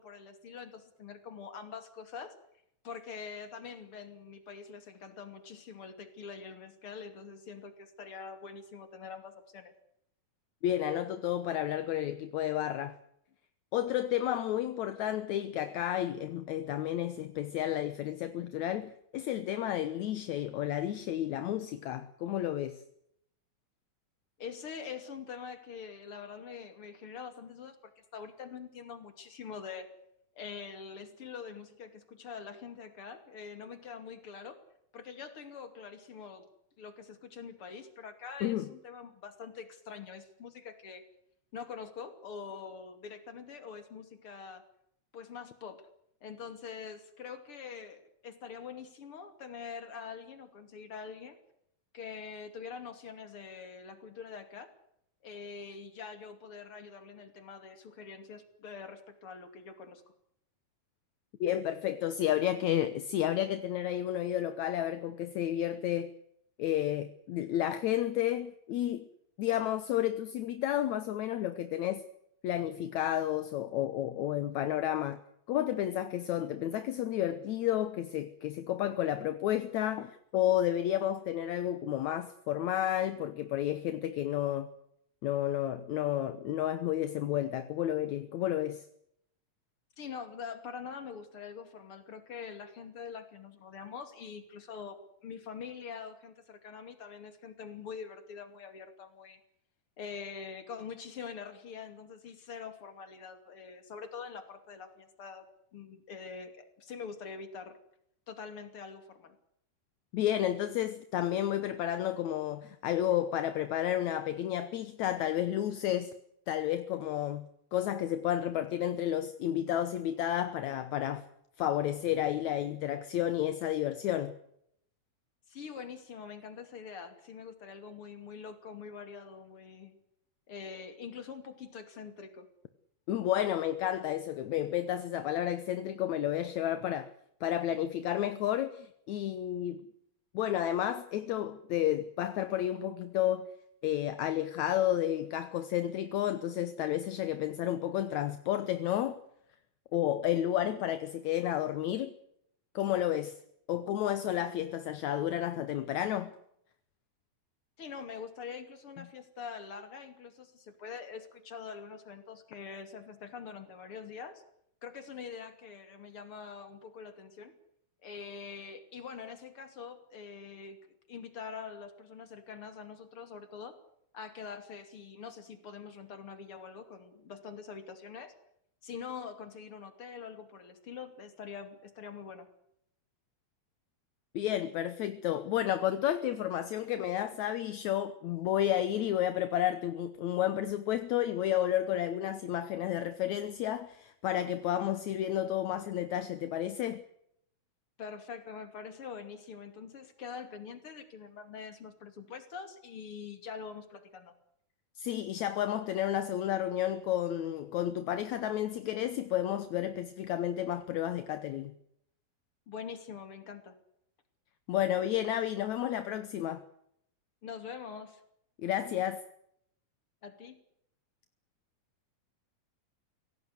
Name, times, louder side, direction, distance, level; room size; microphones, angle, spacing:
voice 1, 0.0-2.3 2.8-9.7 24.4-29.9 30.4-34.6 34.9-36.5 36.8-41.0 41.5-44.6 45.1-45.8 46.2-51.4 51.9-54.7 55.2-60.0 90.0-99.4 100.0-105.5 105.7-107.8 108.3-109.4 125.5-130.0 130.5-132.5 157.8-164.4 164.8-167.6 168.0-170.8 171.1-173.8 174.1-178.3 178.8-182.5 198.0-204.3 212.7-213.8 217.4-218.2 220.2-220.6, left 6 dB, 40° left, 3.2 m, -44 dB
voice 2, 10.6-13.0 13.7-22.8 38.4-38.7 61.4-66.1 66.6-69.0 69.4-72.0 72.4-75.2 75.5-84.7 85.2-88.8 110.1-116.1 116.5-121.2 121.6-124.3 133.1-137.1 137.4-139.8 140.3-143.5 143.8-149.2 149.9-152.1 152.8-153.4 153.7-156.3 159.0-159.1 184.3-197.0 205.0-211.7 214.7-216.6 218.6-219.2, left 12 dB, 65° left, 2.0 m, -31 dB
25.5 x 17.5 x 8.0 m
omnidirectional pair, 4.1 m